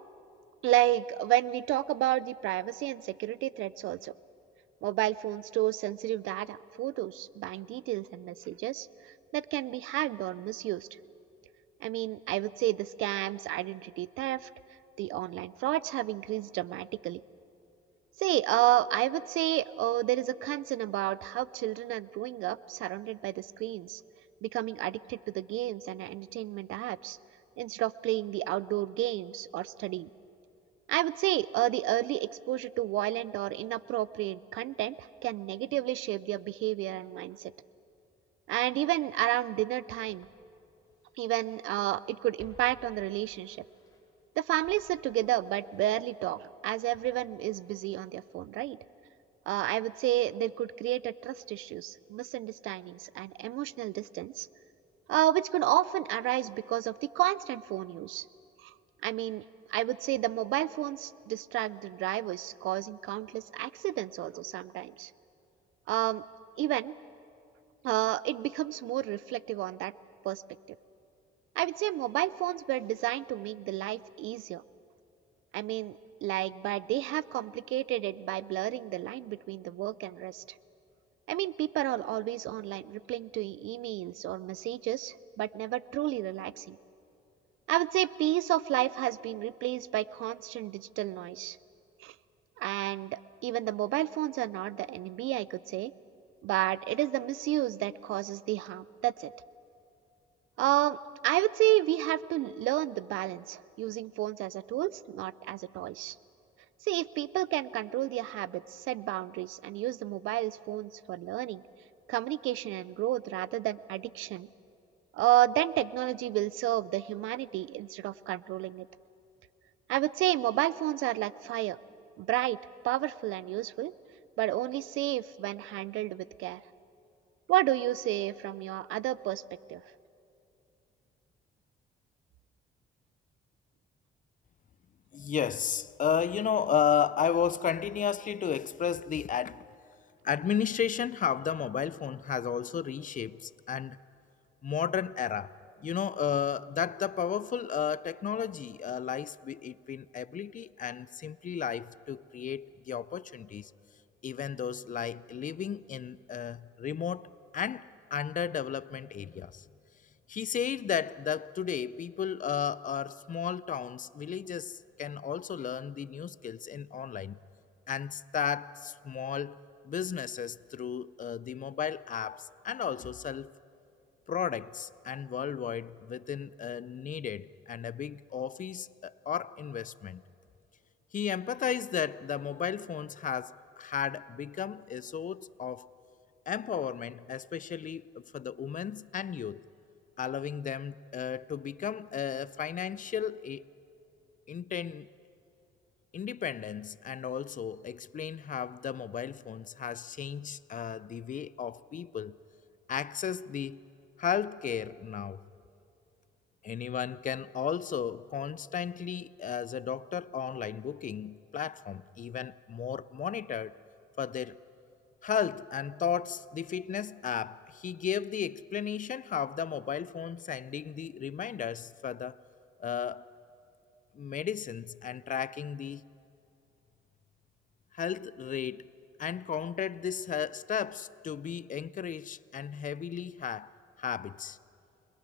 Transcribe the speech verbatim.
Like when we talk about the privacy and security threats also. Mobile phones store sensitive data, photos, bank details, and messages that can be hacked or misused. I mean, I would say the scams, identity theft, the online frauds have increased dramatically. See, uh, I would say uh, there is a concern about how children are growing up surrounded by the screens, becoming addicted to the games and entertainment apps instead of playing the outdoor games or studying. I would say uh, the early exposure to violent or inappropriate content can negatively shape their behavior and mindset. And even around dinner time, even uh, it could impact on the relationship. The families sit together but barely talk as everyone is busy on their phone, right? Uh, I would say they could create a trust issues, misunderstandings, and emotional distance, uh, which could often arise because of the constant phone use. I mean, I would say the mobile phones distract the drivers, causing countless accidents also sometimes. Um, even uh, it becomes more reflective on that perspective. I would say mobile phones were designed to make the life easier. I mean, like, but they have complicated it by blurring the line between the work and rest. I mean, people are always online, replying to e- emails or messages, but never truly relaxing. I would say peace of life has been replaced by constant digital noise. And even the mobile phones are not the enemy, I could say, but it is the misuse that causes the harm. That's it. Uh, I would say we have to learn the balance, using phones as a tools, not as a toys. See, if people can control their habits, set boundaries, and use the mobile phones for learning, communication, and growth rather than addiction, uh, then technology will serve the humanity instead of controlling it. I would say mobile phones are like fire, bright, powerful, and useful, but only safe when handled with care. What do you say from your other perspective? Yes, uh, you know, uh, I was continuously to express the ad- administration of the mobile phone has also reshapes and modern era. You know uh, that the powerful uh, technology uh, lies be- between ability and simply life to create the opportunities, even those like living in uh, remote and underdevelopment areas. He said that, that today people uh, are small towns, villages can also learn the new skills in online and start small businesses through uh, the mobile apps and also self products and worldwide within uh, needed and a big office uh, or investment. He empathized that the mobile phones has had become a source of empowerment, especially for the women and youth, allowing them uh, to become a financial i- inten- independence and also explain how the mobile phones has changed uh, the way of people access the healthcare now. Anyone can also constantly as a doctor online booking platform even more monitored for their health and thoughts the fitness app. He gave the explanation how the mobile phone sending the reminders for the uh, medicines and tracking the health rate and counted these uh, steps to be encouraged and heavily ha- habits.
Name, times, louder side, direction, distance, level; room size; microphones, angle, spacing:
voice 1, 0.6-4.1 4.8-10.9 11.8-14.5 15.0-17.2 18.2-24.0 24.4-27.2 27.6-30.1 30.9-37.5 38.5-40.3 41.2-43.6 44.4-48.8 49.5-54.5 55.1-58.3 58.6-58.7 59.0-59.4 59.7-65.1 65.9-66.2 66.6-66.9 67.8-69.9 70.2-70.4 71.6-74.6 75.5-80.4 81.3-86.8 87.7-91.6 92.0-92.1 92.6-95.9 96.4-99.3 100.6-101.0 101.2-106.2 106.8-111.6 112.1-114.5 115.1-118.9 119.9-121.8 122.2-122.6 122.8-123.9 124.4-126.6 127.5-129.4 129.7-129.8, right 15 dB, 90° right, 0.5 m, -31 dB
Walk footsteps, 40.2-41.7 42.0-44.2 44.6-48.7 48.9-49.0, left 1 dB, 20° left, 4.1 m, -60 dB
voice 2, 135.1-139.7 140.2-144.0 144.6-153.7 154.2-159.7 160.3-167.4 167.9-169.6 169.8-173.5 174.3-180.2 181.1-185.9 186.5-189.6 190.2-193.7 194.5-195.1 196.1-202.4 202.9-203.8 204.2-205.4 206.6-213.8 214.2-214.6 215.2-222.4 222.8-223.3 224.1-226.0 227.9-228.9 229.2-233.7 234.0-234.6, left 8 dB, 40° left, 0.5 m, -34 dB
28.5 x 22.0 x 6.3 m
cardioid pair, 90°, 20 cm